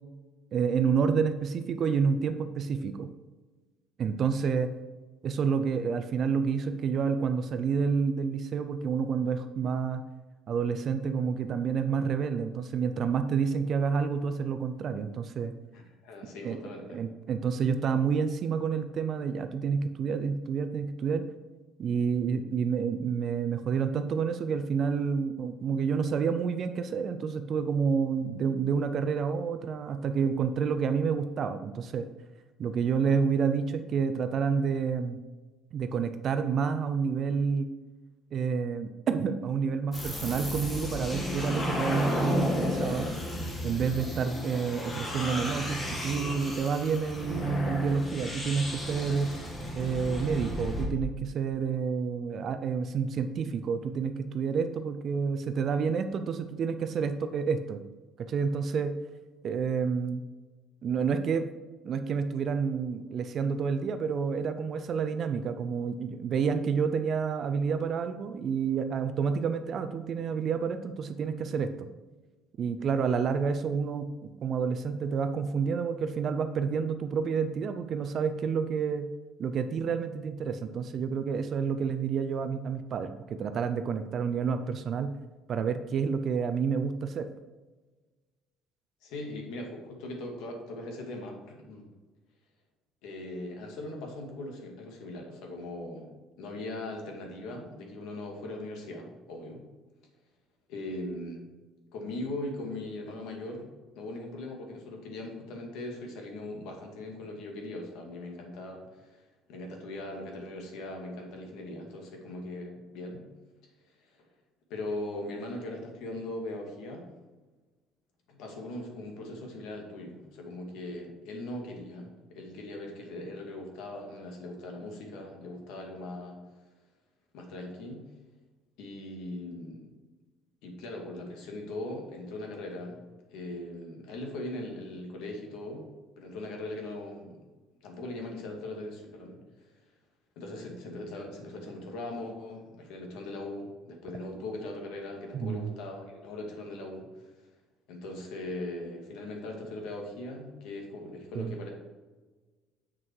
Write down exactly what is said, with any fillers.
eh, en un orden específico y en un tiempo específico. Entonces, eso es lo que al final lo que hizo es que yo al- cuando salí del, del liceo, porque uno cuando es más adolescente como que también es más rebelde, entonces mientras más te dicen que hagas algo, tú haces lo contrario. Entonces, Sí, eh, justamente. en- entonces yo estaba muy encima con el tema de ya, tú tienes que estudiar, tienes que estudiar, tienes que estudiar. Y, y me, me, me jodieron tanto con eso que al final como que yo no sabía muy bien qué hacer, entonces estuve como de, de una carrera a otra hasta que encontré lo que a mí me gustaba. Entonces lo que yo les hubiera dicho es que trataran de, de conectar más a un nivel, eh, a un nivel más personal conmigo para ver qué era lo que realmente a mí me interesaba, en vez de estar eh, ofreciéndome, no, tú, tú te va bien en, en biología, tú tienes que ser eh, médico, tú tienes que ser eh, a- eh, un científico, tú tienes que estudiar esto porque se te da bien esto, entonces tú tienes que hacer esto, eh, esto, ¿cachai? Entonces, eh, no, no es que, no es que me estuvieran leseando todo el día, pero era como esa la dinámica, como y- veían que yo tenía habilidad para algo y automáticamente, ah, tú tienes habilidad para esto, entonces tienes que hacer esto. Y claro, a la larga eso uno como adolescente te vas confundiendo porque al final vas perdiendo tu propia identidad porque no sabes qué es lo que, lo que a ti realmente te interesa. Entonces yo creo que eso es lo que les diría yo a, mi- a mis padres, que trataran de conectar a un nivel más personal para ver qué es lo que a mí me gusta hacer. Sí, y mira, ju- justo que toca- tocas ese tema, eh, a nosotros nos pasó un poco lo si- algo similar, o sea, como no había alternativa de que uno no fuera a la universidad, obvio. Eh, Conmigo y con mi hermano mayor no hubo ningún problema porque nosotros queríamos justamente eso y salimos bastante bien con lo que yo quería, o sea, a mí me encanta, me encanta estudiar, me encanta la universidad, me encanta la ingeniería, entonces como que bien. Pero mi hermano que ahora está estudiando pedagogía pasó por un, un proceso similar al tuyo. O sea, como que él no quería, él quería ver qué le- era lo que le gustaba, no sé, le gustaba la música, le gustaba algo más, más tranqui. Y, y claro, por la presión y todo, entró a una carrera. Eh, a él le fue bien el, el colegio y todo, pero entró a una carrera que no, tampoco le llamó quizá tanto la atención. Entonces se, se empezó a, echar- se empezó a echar muchos ramos, al final lo echaron de la U, después de nuevo tuvo que entrar a otra carrera que tampoco le Mm. gustaba, y de nuevo lo echaron de la U. Entonces, finalmente ahora está estudiando pedagogía, que es, co- es con lo que Sí. pare-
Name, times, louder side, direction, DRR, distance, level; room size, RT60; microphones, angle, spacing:
voice 1, 0.5-3.1 4.0-4.7 5.2-10.0 10.5-15.5 16.4-16.6 16.9-21.3 21.8-32.1 32.6-35.2 35.7-37.7 38.3-43.1 43.6-49.3 49.8-57.8 58.3-59.0 59.4-60.2 60.8-61.5 61.8-71.9 72.6-79.1 79.4-85.1 85.5-87.3 145.3-145.7 151.4-151.6, right 6 dB, 35° right, 9 dB, 0.5 m, -29 dB
voice 2, 15.7-17.0 89.0-91.9 93.0-96.1 96.4-99.7 100.7-101.4 101.9-109.2 109.5-113.3 113.9-114.2 114.7-117.1 118.3-126.4 127.3-128.0 128.8-129.9 130.6-133.0 133.3-137.4 137.8-139.7 140.4-147.3 147.9-151.7, left 1 dB, 75° left, 2 dB, 2.1 m, -40 dB
sound 1, 39.9-50.9, left 1 dB, 20° left, 1.5 m, -33 dB
7.6 x 6.2 x 4.6 m, 1.3 s
cardioid pair, 165°, 0 cm